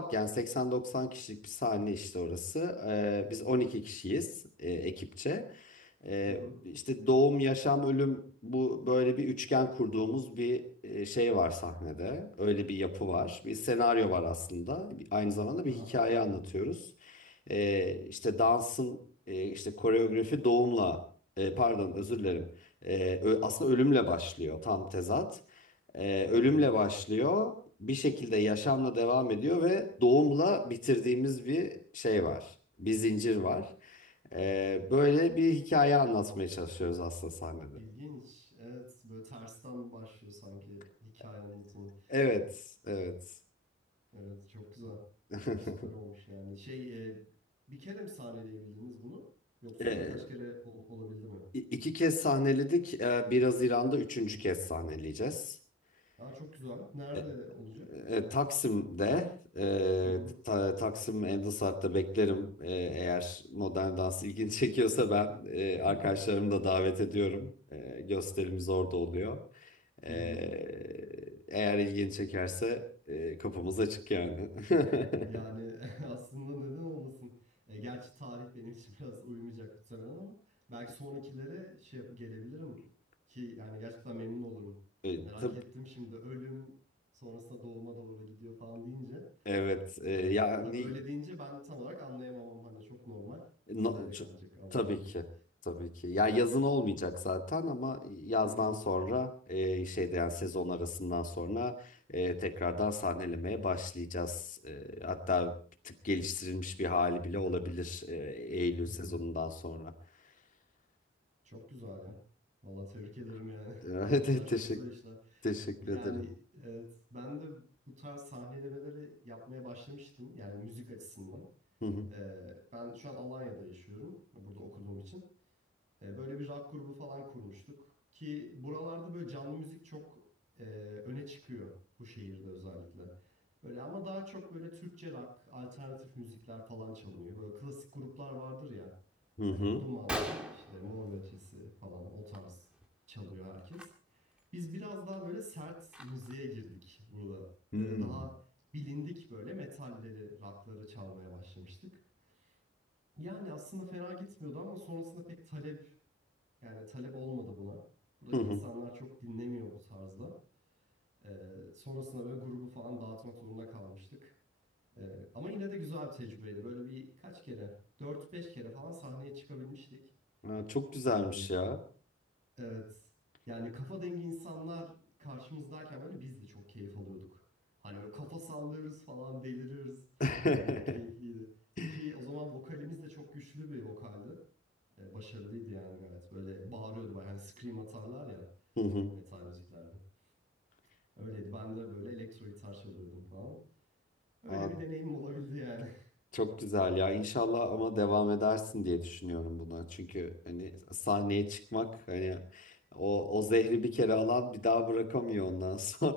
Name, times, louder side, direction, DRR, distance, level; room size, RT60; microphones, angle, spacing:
voice 1, 0.0-4.3 4.6-19.0 19.3-21.0 21.4-22.5 22.8-25.3 25.9-27.5 27.8-32.5 32.8-34.1 34.3-37.8 42.1-42.4 42.9-43.1 45.3-45.8 49.8-50.2 51.5-55.6 57.9-60.2 60.5-69.7 70.0-75.4 85.0-85.5 89.5-90.9 93.7-94.3 94.7-95.2 95.7-101.7 102.1-105.5 105.8-109.9 113.8-114.8 115.4-116.2 121.8-122.1 139.4-139.8 147.7-148.2 158.3-158.6 170.4-171.8 180.2-181.0 181.8-182.0 188.8-189.1 194.5-194.7 196.3-200.7 201.1-206.1, left 2 dB, 45° left, 6 dB, 2.2 m, -31 dB
voice 2, 6.3-6.6 15.7-15.9 26.4-26.7 37.7-42.1 44.1-45.0 45.4-47.2 47.7-49.2 49.6-51.4 56.2-57.9 60.0-60.3 65.9-66.1 70.1-70.4 75.3-77.3 77.7-80.3 80.7-82.8 83.3-84.7 85.2-86.8 87.1-89.2 90.2-93.4 93.7-95.1 98.4-98.8 108.8-109.2 111.4-112.2 112.6-113.8 114.3-115.5 115.8-117.7 118.0-121.4 122.1-125.2 126.0-127.6 128.1-130.2 130.6-131.7 132.0-133.1 133.6-138.9 139.5-140.2 140.5-142.6 143.1-143.8 144.5-147.4 147.7-148.3 148.7-151.8 153.2-155.9 156.6-157.8 158.2-160.3 161.2-164.3 165.0-167.7 168.0-170.0 171.0-171.5 172.6-172.8 173.5-177.4 177.8-180.0 180.6-181.5 181.9-184.4 185.0-188.4 189.1-190.0 191.2-193.6 194.4-196.1, left 1 dB, 40° right, 4 dB, 6.4 m, -45 dB
Gunshot gunfire, 139.4-139.5 139.8-139.9 140.1-141.7 142.0-142.4 142.6-142.9 143.6-143.8 144.4-144.5 144.9-146.5, equal, 5° right, 2.8 m, -42 dB
22.5 x 13.0 x 4.4 m, 0.40 s
head